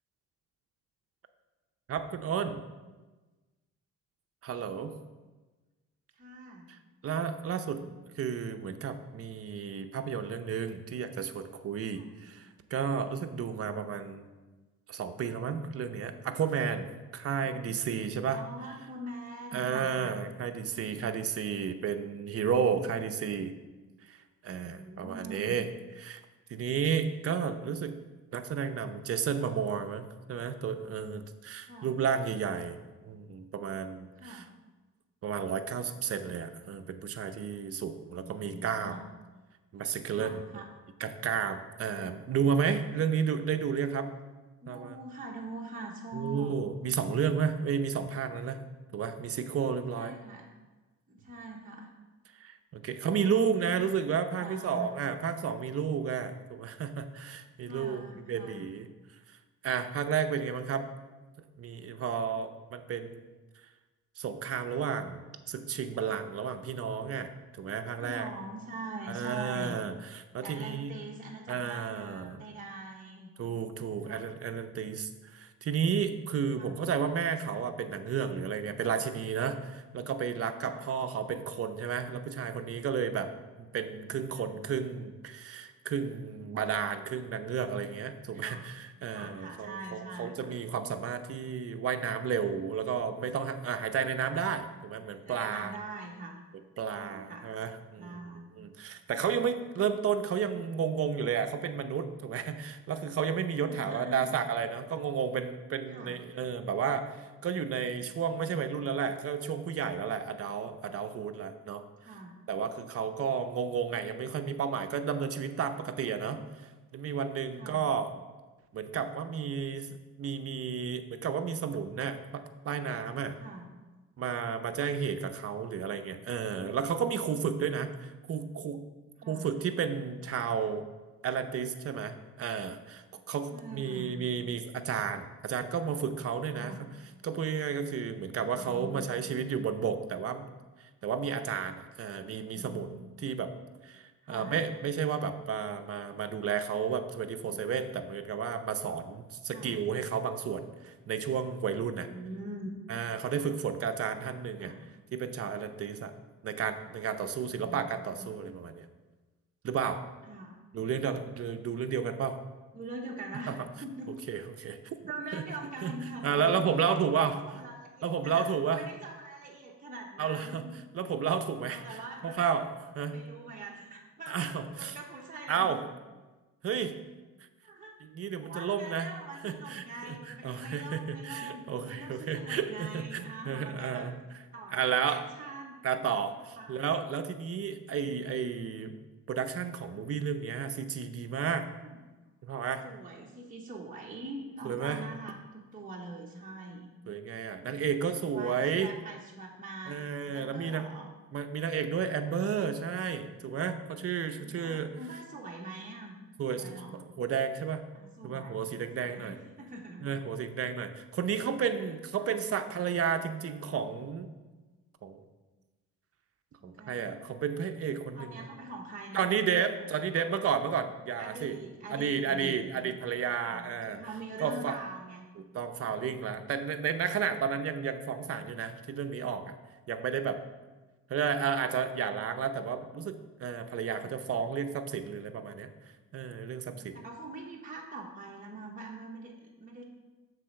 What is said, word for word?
ครับคุณอ้นฮัลโหลค่ะล่าล่าสุดคือเหมือนกับมีภาพยนตร์เรื่องหนึ่งที่อยากจะชวนคุยก็รู้สึกดูมาประมาณสองปีแล้วมั้งเรื่องเนี้อ q u a m a n ค่ายดีซีใช่ป่ะอ๋อควาแมนอ่าค่ะค่ายดีซีค่ายดีซีเป็นฮีโร่ค่ายดีซีอ่าอืประมาณนี้มทีนี้ก็รู้สึกนักแสดงนำเจสันมาโมร์มั้งใช่ไหมตัวเออค่ะรูปร่างใหญ่ๆอืมประมาณ ค่ะประมาณร้อยเก้าสิบเซนเลยอ่ะเออเป็นผู้ชายที่สูงแล้วก็มีกล้ามค่ะมัสคิเลนค่ะค่ะมีกล้ามเอ่อดูมาไหมเรื่องนี้ดูได้ดูเรียงครับทราบดูว่าค่ะดูค่ะชอโอ้บมีสองเรื่องไหมไม่มีสองภาคนั้นนะถูกป่ะมีซีควอลเรียบร้อใช่ยค่ะใช่ค่ะโอเคเขามีลูกนะรู้สึกว่าภาคที่สองอ่ะภาคสองมีลูกอ่ะถูกป่ะมีลูค่ะกมีเบค่ะบีอ่ะภาคแรกเป็นไงบ้างครับมีพอมันเป็นสงครามระหว่างศึกชิงบัลลังก์ระหว่างพี่น้องอ่ะถูกไหมภาคแรก พี่น้องใช่อ่าใช่แล้วทีนี้แอตแลนติสอาณาอ่จักรใต้น้ำใดถูกถูกๆค่ะแอตแอตแลนติสทีนี้คือผมเข้าใจค่ะว่าแม่เขาอ่ะเป็นนางเงือกหรืออะไรเนี่ยเป็นราชินีนะแล้วก็ไปรักกับพ่อเขาเป็นคนใช่ไหมแล้วผู้ชายคนนี้ก็เลยแบบเป็นครึ่งคนครึ่งครึ่งบาดาลครึ่งนางเงือกอะไรเงี้ยถูกไหมค่ะเออค่ะค่ะเขาใช่เขาใช่เขาจะมีความสามารถที่ว่ายน้ำเร็วแล้วก็ไม่ต้องหาอ่าหายใจในน้ำได้ถูกไหมเหมือนปลา แต่น้ำได้ค่ะเหมือนปลาใช่ค่ะใช่ไหมอืมได้อืมแต่เขายังไม่เริ่มต้นเขายังงงๆอยู่เลยอ่ะเขาเป็นมนุษย์ถูกไหมแล้วคือเขายังไม่มียศถาบรรดาศักดิ์อะไรเนาะก็งงๆเป็นเป็นในค่ะเออแบบว่าก็อยู่ในช่วงไม่ใช่วัยรุ่นแล้วแหละก็ช่วงผู้ใหญ่แล้วแหละ adult adulthood แล้วเนาะค่ะแต่ว่าคือเขาก็งงๆไงยังไม่ค่อยมีเป้าหมายก็ดำเนินชีวิตตามปกติอะเนาะแล้วมีวันหนึ่งก็ค่ะเหมือนกับว่ามีมีมีเหมือนกับว่ามีสมุนน่ะใต้น้ำอ่ะ ค่ะมามาแจ้งเหตุกับเขาหรืออะไรเงี้ยเออแล้วเขาก็มีครูฝึกด้วยนะครูครูครูฝึกค่ะที่เป็นชาวแอตแลนติสใช่ไหมเออเขาใช่มีค่ะมีมีอาจารย์อาจารย์ก็มาฝึกเขาด้วยนะค่ะก็พูดง่ายๆก็คือเหมือนกับว่าอืเขามมาใช้ชีวิตอยู่บนบกแต่ว่าแต่ว่ามีอาจารย์เออมีมีสมุนที่แบบเออค่ะไม่ไม่ใช่ว่าแบบมามามาดูแลเขาแบบทเวนตี้โฟร์เซเว่นแต่เหมือนกับว่ามาสอนสกิลค่ะให้เขาบางส่วนในช่วงวัยรุ่นน่ะ อืมอ่าเขาได้ฝึกฝนกับอาจารย์ท่านหนึ่งอ่ะค่ะที่เป็นชาวแอตแลนติสอ่ะในการในการต่อสู้ศิลปะการต่อสู้อะไรประมาณเนี้ยหรือเปล่าค่ะดูเรื่องเดียวดูดูเรื่องเดียวกันเปล่า ดูเรื่องเดียวกันนะ โอเคโอเค ดูเรื่องเดียวกันค่ะ อ่าแต่ว่าแล้วแล้วผมเล่าถูกเปล่าไม่ได้เจาะรายละเอีแล้วผมยด เล่าถูก ป่ะไม่ได้เจาะรายละเอียดขนาดเอาแล้วนั้นแล้วผมเล่าถูกไหมค่ะแต่ว่าคร่าวๆฮะไม่รู้เหมือนกัน อ้าว มันก็คงใช่แหละ อ้าวเฮ้ยอย่างนี้เดี๋ยวมันจะว่าล่มนะ เนื้อเรื่องมันสนุกไงไม่โอเคไม่ล่มไม่ล่มโอเคมันก็โอเค สนุกไงอ้าวมัน อ่าก็แบบต่ออ่าแล้วแอคชั่นตาต่อค่ะแล้วแล้วทีนี้ไอไอโปรดักชันของมูวี่เรื่องเนี้ยซีจีดีมากอืมถูกไหมสวยซีจีสวยน้องสวยไหม ก็น่ารักทุกตัวเลยใช่สวยไงอ่ะนางเอกก็สวว่ายยสแวบไปสแวบมาเออแอมเบอร์เหรอแล้วมีนางมันมีนางเอกด้วยแอมเบอร์ใช่ถูกไหมเขาชื่อชื่อ ค่ะแอมเบอร์สวยไหมอ่ะสวยสวยเหรอหัวแดงใช่ป่ะอ่ะสวยถูกป่ะหัวสีแดงๆหน่อยเออหัวสีแดงหน่อยคนนี้เขาเป็นเขาเป็นสะภรรยาจริงๆของของของใครอ่ะเขาเป็นพระเอกคนหนึ่งตอนนี้เขาเป็นของใครนะจอห์นนี่เดฟจอห์นนี่เดฟเมื่อก่อนเมื่อก่อนอย่าอดีสิตอดีอดีตอดีตอดีตอดีตภรรยาเออที่เขามีก็ฝะเรื่องราวไงถูกต้องฟาวลิ่งละแต่ในในณขณะตอนนั้นยังยังฟ้องศาลอยู่นะที่เรื่องนี้ออกอ่ะยังไม่ได้แบบเขาเรียกอะไรเอออาจจะหย่าร้างแล้วแต่ว่ารู้สึกเออภรรยาเขาจะฟ้องเรียกทรัพย์สินหรืออะไรประมาณเนี้ยเออเรื่องทรัพย์สิน แต่ก็คงไม่มีภาคต่อไปแล้วมั้งเพราะแอมเบอร์ไม่ได้ไม่ได้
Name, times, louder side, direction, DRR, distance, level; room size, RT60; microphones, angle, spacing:
voice 1, 1.9-2.7 4.4-4.9 6.7-7.8 8.1-14.2 14.9-16.9 17.1-18.4 19.5-23.5 24.1-25.7 26.0-26.2 26.5-28.0 28.3-32.8 33.0-34.4 35.2-39.0 39.7-40.4 41.0-44.1 44.7-45.0 46.1-48.6 48.9-50.1 52.4-58.9 59.6-60.9 61.4-63.3 64.2-68.3 69.1-70.9 71.5-72.5 73.4-83.3 83.6-95.7 96.8-98.2 98.6-111.8 112.5-118.1 118.7-123.4 124.2-128.9 129.3-130.9 131.2-136.9 137.2-140.5 141.0-142.9 143.2-143.5 143.8-152.1 152.9-154.7 155.1-156.1 156.4-158.9 159.6-160.0 160.7-162.4 163.5-163.6 164.3-165.0 165.3-165.4 165.8-165.9 166.2-167.4 168.0-168.8 170.2-170.7 170.9-172.7 173.0-173.2 174.3-174.9 175.5-175.8 176.6-177.0 178.1-179.1 179.4-184.2 184.7-185.2 185.8-189.0 189.3-191.7 192.5-192.8 194.6-195.0 197.1-198.9 199.9-200.9 201.3-205.0 206.4-207.8 208.2-209.4 210.0-214.3 215.0-215.2 216.6-218.4 219.1-221.6 221.9-224.0 224.4-224.8 225.5-229.6 229.9-230.4 231.1-235.7 236.1-236.9, right 7 dB, 50° right, 9 dB, 0.6 m, -32 dB
voice 2, 6.2-6.7 11.9-12.1 18.2-20.2 24.6-25.6 31.4-31.9 34.2-34.5 38.1-39.0 40.1-40.7 44.6-46.5 49.9-50.5 51.1-51.9 53.0-53.9 54.4-54.9 57.6-58.6 68.0-69.8 70.4-73.3 74.0-74.3 76.6-76.7 80.7-80.9 84.3-84.6 88.3-88.6 89.1-90.5 94.5-96.4 97.0-97.5 98.0-98.4 103.7-104.3 105.9-106.2 112.0-112.4 117.6-117.9 123.4-123.6 129.2-129.5 133.5-134.2 136.5-136.8 138.4-139.1 142.2-142.9 144.2-144.6 149.5-149.8 152.0-152.7 154.6-154.9 157.5-158.3 160.3-160.6 162.7-164.1 165.1-166.9 167.4-168.5 168.7-170.7 171.7-172.5 173.1-175.9 177.6-178.0 178.4-184.1 184.5-185.8 186.6-186.8 191.8-192.0 192.8-196.9 197.7-198.0 198.3-200.0 200.3-201.1 204.4-206.2 206.5-207.0 207.9-208.6 209.0-210.1 211.9-212.5 216.6-217.1 218.1-219.3 219.8-220.2 221.2-223.1 223.4-225.3 233.9-234.1 236.7-239.8, right 2 dB, 25° right, -1 dB, 0.9 m, -44 dB
6.7 x 4.1 x 6.3 m, 1.2 s
cardioid pair, 90°, 30 cm